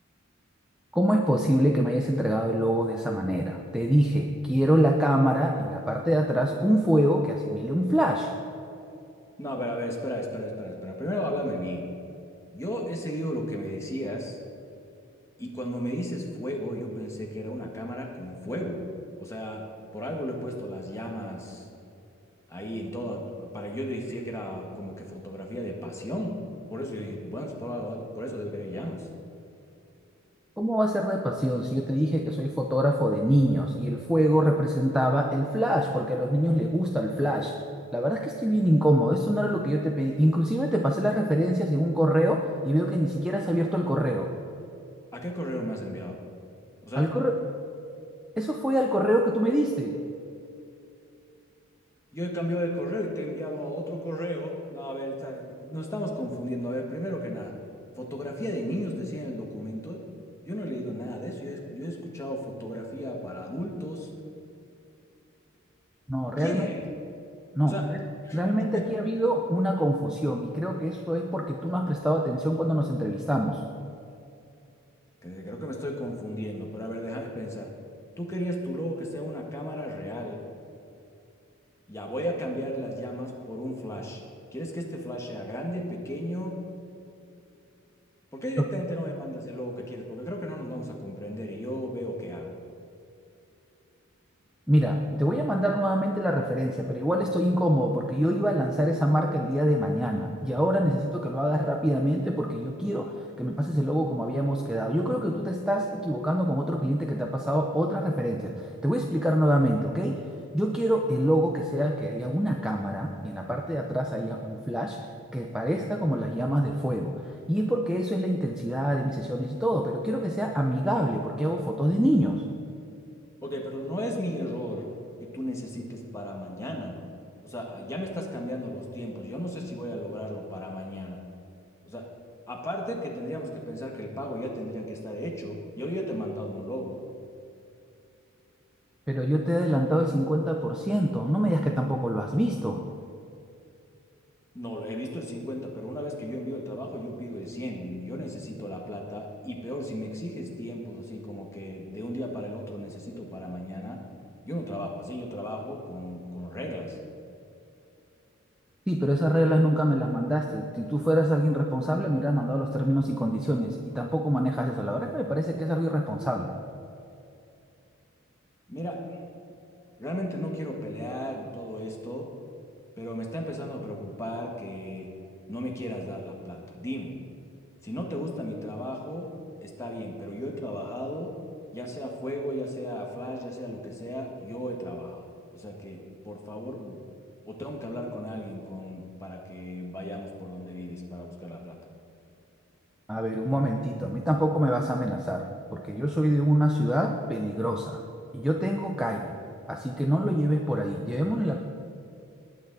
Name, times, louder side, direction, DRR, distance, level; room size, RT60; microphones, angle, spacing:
voice 1, 0.9-8.3 30.6-37.5 37.9-44.3 46.9-47.4 48.4-50.0 66.1-66.7 67.5-68.0 68.3-73.6 94.7-110.2 110.5-115.0 115.3-122.4 139.1-142.8 158.9-166.5 193.1-198.0 198.3-199.3 199.7-201.6, equal, 5° right, 1 dB, 0.7 m, -25 dB
voice 2, 9.4-11.8 12.5-14.4 15.4-18.8 19.2-19.7 19.9-21.7 22.5-26.4 26.7-29.1 45.1-46.1 46.8-47.1 52.1-57.6 57.9-60.0 60.4-64.1 66.4-66.8 67.6-67.9 68.2-68.9 75.2-77.7 78.2-80.4 81.9-84.2 84.5-86.6 88.3-92.5 123.4-124.9 125.2-127.0 127.4-131.2 131.8-132.1 132.5-137.0 144.5-154.0 154.4-157.0 168.7-169.2 170.0-172.3 173.0-175.1 175.5-177.1 177.8-179.3 179.6-181.3 181.7-185.3 185.5-187.0 187.4-191.8, equal, 15° left, 0 dB, 1.7 m, -34 dB
19.5 x 9.2 x 4.1 m, 2.7 s
head